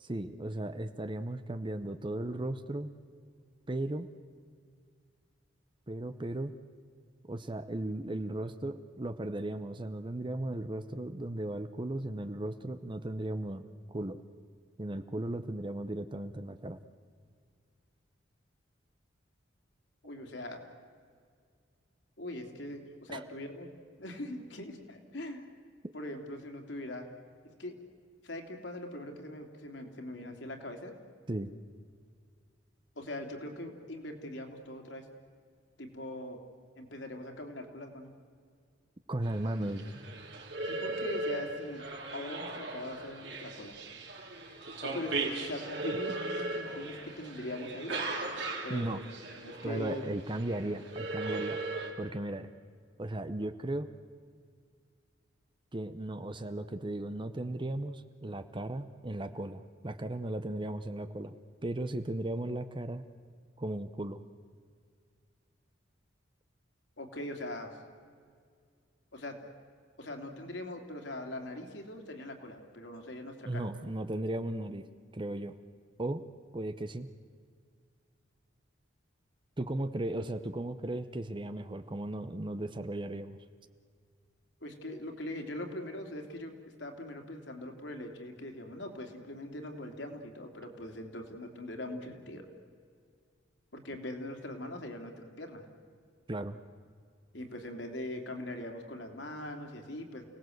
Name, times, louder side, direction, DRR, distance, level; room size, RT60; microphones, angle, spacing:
voice 1, 0.0-2.9 3.7-4.1 5.9-6.5 7.3-14.2 14.8-16.8 23.1-23.2 25.8-25.9 31.3-31.5 39.1-39.9 48.7-49.0 49.6-51.6 52.0-52.5 53.0-53.9 55.7-61.3 61.6-63.0 63.6-64.2 73.4-74.8 75.1-75.6 76.0-76.2 76.5-77.1 79.6-83.4 96.3-96.6, right 1 dB, 25° right, 10 dB, 0.8 m, -36 dB
voice 2, 20.0-20.6 22.2-23.7 24.0-25.4 25.9-27.0 27.6-27.7 28.2-30.9 33.0-35.1 35.8-36.4 36.8-38.1 40.6-41.8 42.1-43.7 44.5-48.0 48.6-49.0 49.3-50.1 67.0-67.7 69.1-69.4 70.0-73.7 84.6-92.5 93.7-95.6 97.3-100.3, left 1 dB, 65° left, 4 dB, 3.0 m, -41 dB
sound 1, 39.2-51.9, right 2 dB, 65° right, 3.7 m, -38 dB
29.5 x 18.0 x 7.9 m, 2.1 s
head